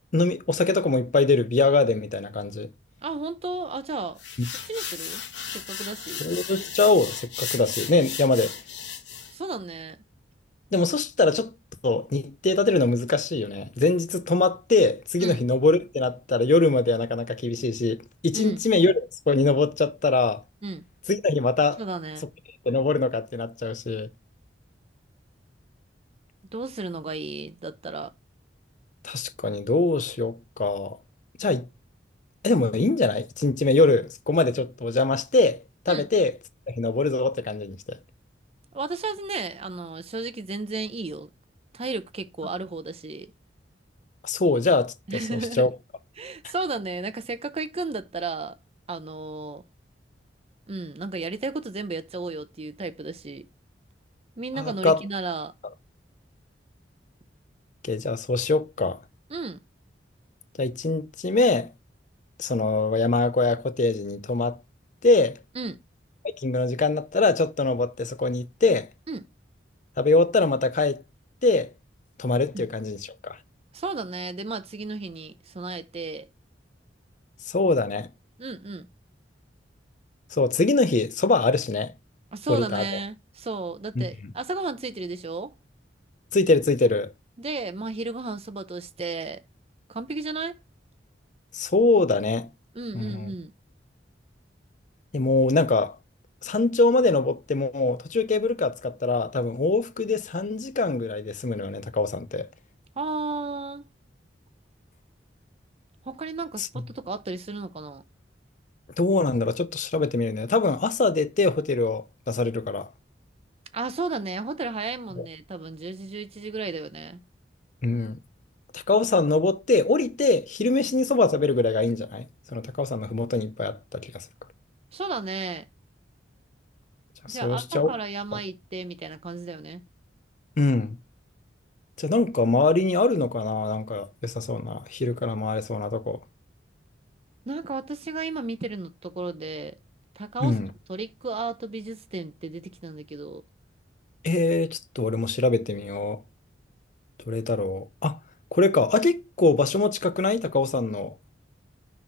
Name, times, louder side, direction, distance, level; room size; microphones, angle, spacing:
voice 1, 0.1-2.7 4.4-4.5 6.2-8.5 10.7-11.5 11.8-18.0 18.2-20.4 21.1-21.8 22.7-24.1 29.0-31.0 31.4-31.6 32.4-36.3 36.7-38.0 44.2-45.7 54.6-55.0 57.8-59.0 60.6-61.7 62.4-64.6 65.0-65.4 66.4-68.9 70.0-71.0 71.4-71.7 72.2-73.4 77.5-78.1 80.3-81.9 82.5-82.9 84.0-84.1 86.3-87.1 91.5-92.5 92.9-93.3 95.1-96.0 96.4-102.5 106.6-106.7 109.0-112.9 115.2-115.3 117.8-118.2 118.7-122.3 122.5-124.2 127.3-127.9 130.6-131.0 132.0-136.2 140.4-140.7 144.2-146.2 147.3-148.2 148.5-151.3, left 3 dB, 45° left, 0.6 m, -23 dB
voice 2, 3.0-4.2 4.6-5.2 5.5-6.2 9.3-10.0 15.2-15.4 18.3-18.6 20.6-20.8 21.8-22.2 26.5-28.1 35.9-36.1 38.7-41.3 41.7-43.3 45.1-45.6 46.2-48.6 48.9-49.6 50.7-53.5 54.4-55.5 59.3-59.6 65.6-65.8 69.1-69.3 72.5-72.7 73.7-76.3 78.4-78.9 82.3-85.5 87.4-89.4 89.9-90.5 92.7-93.5 103.0-103.9 106.0-108.0 113.7-117.2 124.9-125.6 127.3-129.8 137.5-139.8 140.2-140.6 140.9-143.4, right 3 dB, 35° right, 0.6 m, -33 dB
sound 1, 4.2-9.3, left 8 dB, 75° left, 1.1 m, -35 dB
5.8 x 4.1 x 4.5 m
head